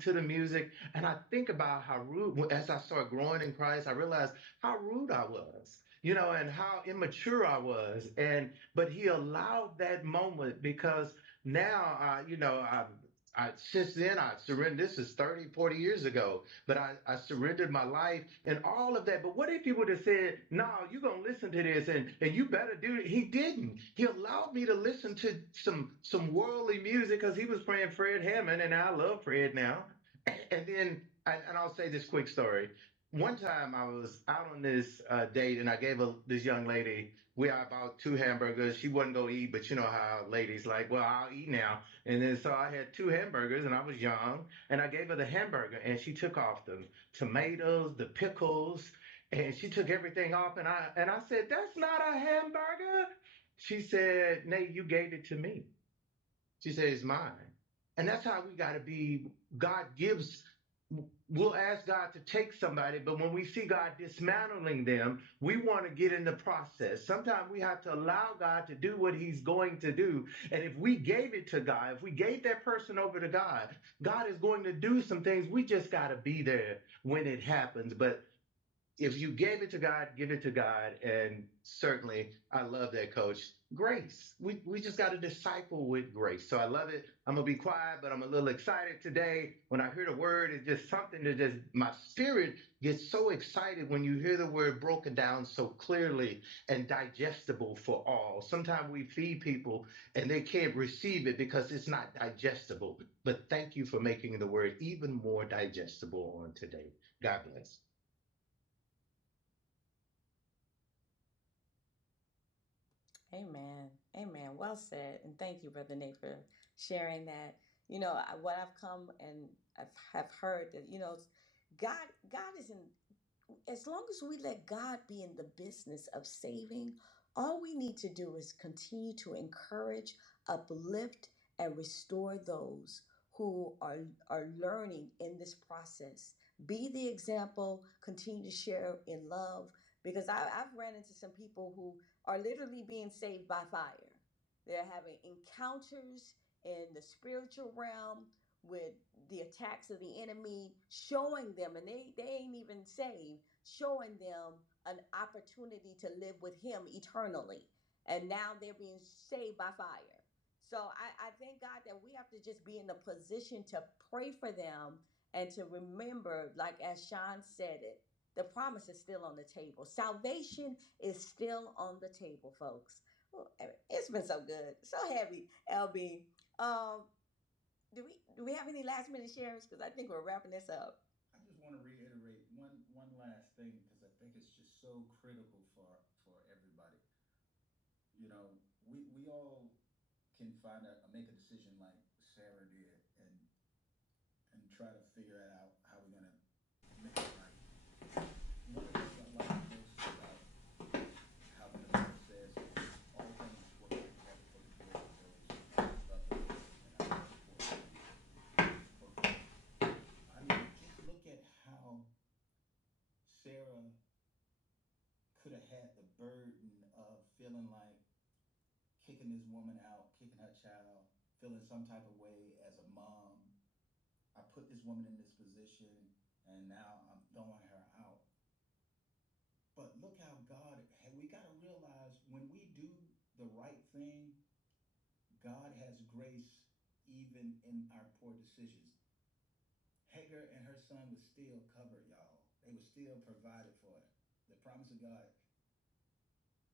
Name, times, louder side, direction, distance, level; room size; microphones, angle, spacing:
voice 1, 0.0-5.6 6.0-8.5 8.7-13.0 13.3-29.9 30.3-31.0 31.3-32.9 33.1-37.1 37.4-46.9 47.1-55.6 56.6-57.5 58.0-60.4 60.9-61.0 61.3-78.2 79.0-102.9 103.2-106.9 107.2-107.6, right 4 dB, 55° right, 0.5 m, -35 dB
voice 2, 113.3-117.5 117.9-121.5 121.8-122.9 123.5-131.1 131.6-133.0 133.3-139.7 140.0-142.0 142.3-144.1 144.7-146.3 146.6-148.3 148.6-153.4 153.7-154.6 154.8-157.6 158.1-160.1 160.7-163.8 164.1-165.0 165.3-168.0 168.4-172.8 173.3-176.2 176.6-177.1 177.9-180.9, left 2 dB, 20° left, 0.4 m, -44 dB
voice 3, 181.3-187.0 188.1-189.7 190.3-193.4 194.5-196.4 196.9-197.5 198.6-200.4 201.2-202.6 203.1-208.0 208.7-209.5 210.3-212.1 213.3-214.0 215.4-218.0 219.0-221.1 221.4-223.5 224.3-226.1 226.4-228.2 229.8-234.4 235.3-236.6 237.0-238.9 240.1-244.1 244.5-245.3, right 1 dB, 10° right, 1.8 m, -58 dB
sound 1, 196.8-211.1, left 1 dB, 40° left, 1.3 m, -43 dB
8.5 x 4.3 x 2.9 m
head